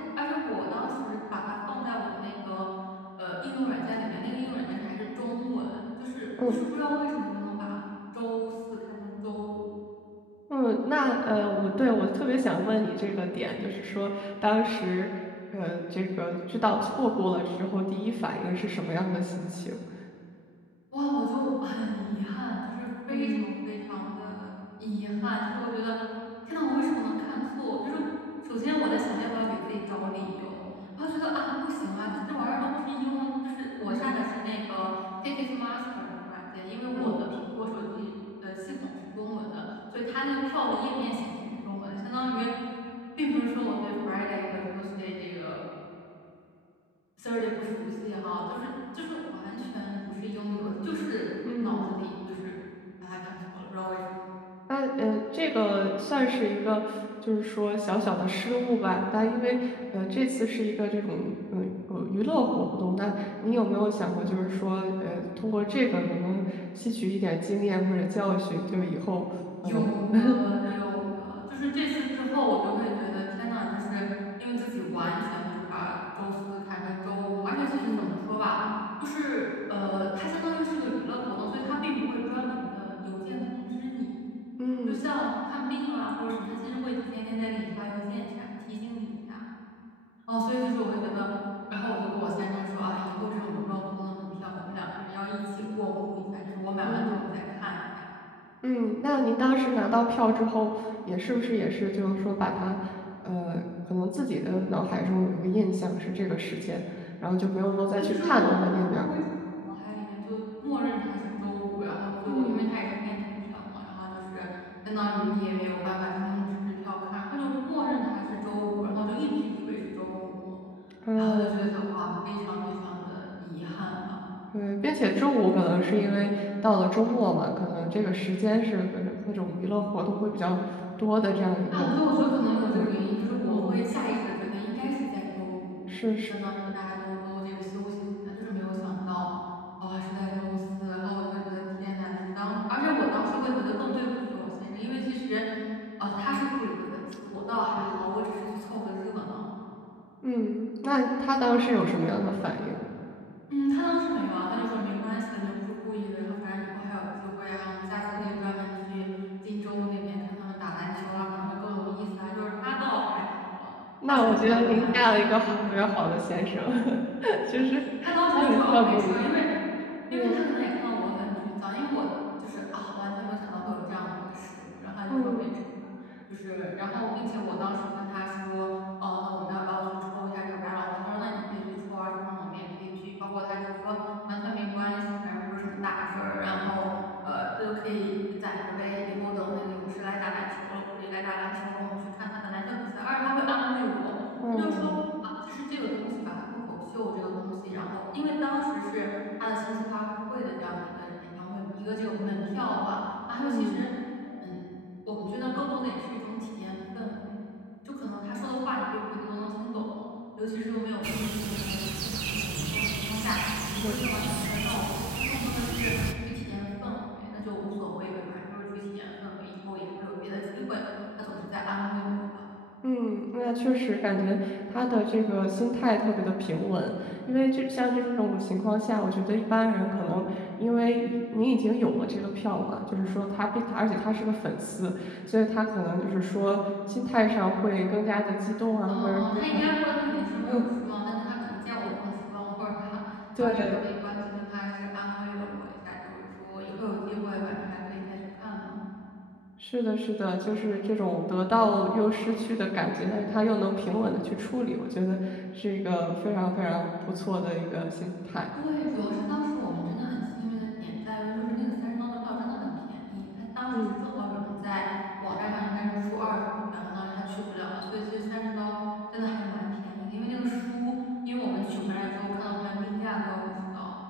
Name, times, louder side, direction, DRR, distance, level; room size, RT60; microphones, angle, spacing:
voice 1, 0.2-2.7 3.2-6.3 6.6-7.8 8.1-9.7 20.9-24.5 24.8-26.0 26.5-28.0 28.4-38.1 38.4-39.6 39.9-42.5 43.2-45.6 47.2-51.3 51.6-52.6 53.0-54.0 69.6-74.0 74.4-78.6 79.0-84.1 84.9-89.4 90.3-91.3 91.7-98.0 108.0-108.5 108.9-109.2 109.6-113.2 113.5-114.5 114.8-120.6 121.2-124.2 131.7-139.3 139.8-145.6 146.0-149.5 153.5-159.0 159.4-163.7 164.1-165.0 165.4-166.0 168.0-169.4 170.1-172.1 172.4-175.6 176.3-178.7 179.0-179.9 180.1-184.0 184.3-186.9 187.2-194.1 194.5-194.9 195.2-199.1 199.4-203.0 203.3-203.9 204.2-204.6 205.1-207.2 207.9-210.0 210.4-215.9 216.4-220.8 221.2-222.4 238.9-248.7 258.5-264.8 265.2-266.4 266.7-268.7 269.1-270.9 271.2-273.9, equal, 80° left, -3 dB, 7.0 m, -32 dB
voice 2, 10.5-15.2 15.5-19.8 23.1-23.5 33.9-34.2 37.0-37.2 51.5-51.9 54.7-70.8 77.8-78.1 84.6-85.1 96.8-97.2 98.6-103.6 103.9-109.0 112.3-112.6 121.0-121.6 124.5-131.9 132.7-132.9 133.4-133.8 135.9-136.3 147.8-148.0 150.2-152.9 158.1-158.4 164.0-169.2 170.1-170.4 175.1-175.5 194.4-194.9 203.4-203.9 213.8-213.9 222.8-236.6 236.9-239.3 239.5-239.6 240.5-240.7 241.8-241.9 243.4-243.8 249.6-258.5 259.0-259.2 263.7-264.0, equal, 5° left, 0 dB, 2.0 m, -27 dB
sound 1, 211.0-216.1, right 5 dB, 80° right, 1.2 m, -32 dB
25.0 x 22.0 x 5.5 m, 2.5 s
head